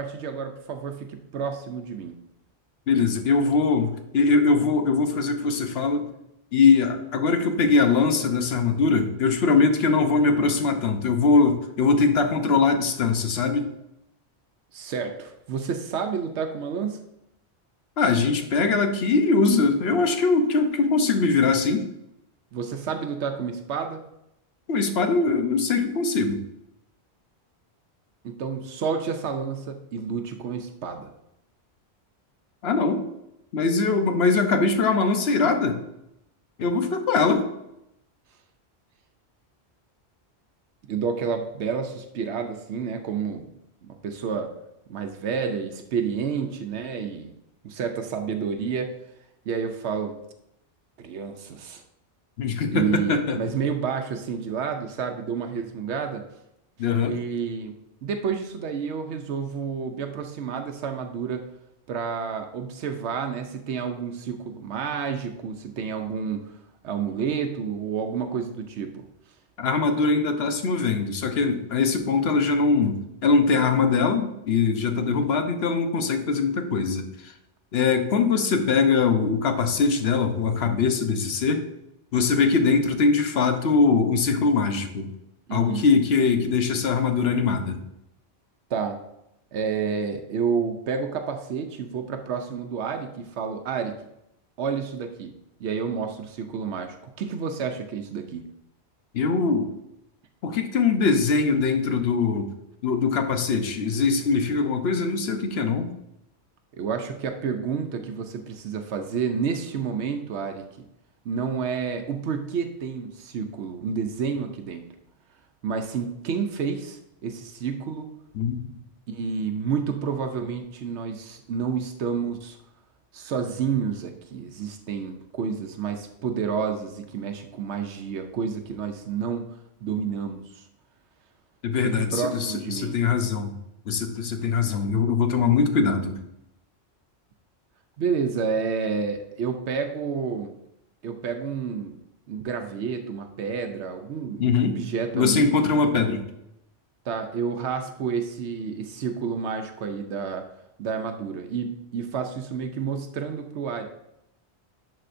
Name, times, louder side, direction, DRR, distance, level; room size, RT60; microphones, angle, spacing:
voice 1, 0.0-2.2 14.7-17.0 22.5-24.0 28.2-31.1 40.9-43.5 43.8-44.5 44.9-47.3 47.6-48.9 49.5-50.2 51.0-51.8 52.7-56.2 57.0-57.7 58.0-61.5 61.9-66.4 66.8-69.0 74.9-75.2 85.5-85.8 88.7-89.0 89.5-93.9 94.6-95.3 95.6-98.4 106.7-110.6 111.2-114.9 115.6-118.1 119.1-122.6 123.1-129.4 129.8-130.6 131.8-133.0 138.0-140.5 141.0-142.0 142.3-145.5 147.1-150.4 150.8-153.9, right 6 dB, 90° right, 5 dB, 0.9 m, -30 dB
voice 2, 2.9-6.1 6.5-13.7 18.0-21.9 24.7-26.4 32.6-33.0 33.5-35.8 36.6-37.5 52.4-53.4 56.8-57.1 69.6-77.1 77.7-81.6 82.1-85.1 85.5-87.8 99.1-99.7 100.4-102.5 102.8-105.9 118.3-118.6 131.6-133.5 133.9-136.2 144.4-144.8 145.1-146.2, left 4 dB, 70° left, 6 dB, 1.0 m, -22 dB
11.0 x 4.1 x 2.6 m, 0.82 s
omnidirectional pair, 1.1 m